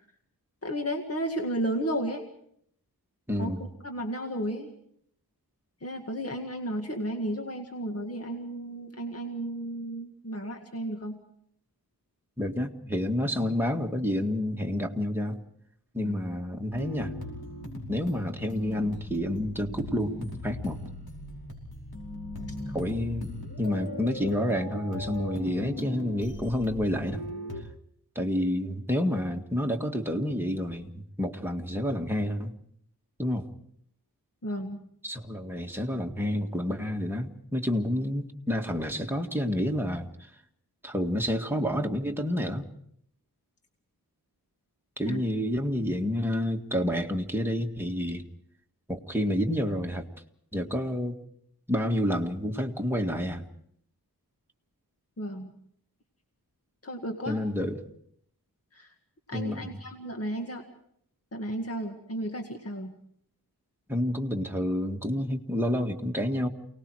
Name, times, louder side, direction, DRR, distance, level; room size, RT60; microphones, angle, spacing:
voice 1, 0.6-2.2 3.4-3.6 3.8-4.7 5.8-11.2 16.0-16.2 34.4-34.8 45.1-45.2 55.2-55.5 56.8-57.4 58.7-58.9 59.3-60.6 61.3-63.0, right 1 dB, 40° left, 3 dB, 2.0 m, -33 dB
voice 2, 3.3-3.7 12.4-15.4 15.9-17.1 17.9-20.8 22.7-27.2 28.2-32.5 33.2-33.5 35.0-40.3 40.8-42.7 45.0-48.3 48.9-50.1 50.5-51.2 51.7-53.4 57.3-57.8 59.3-59.8 63.9-66.5, equal, 5° right, 2 dB, 1.9 m, -29 dB
sound 1, 16.7-27.6, left 1 dB, 75° left, 5.4 m, -39 dB
29.0 x 19.5 x 4.8 m, 0.68 s
wide cardioid pair, 90°, 38 cm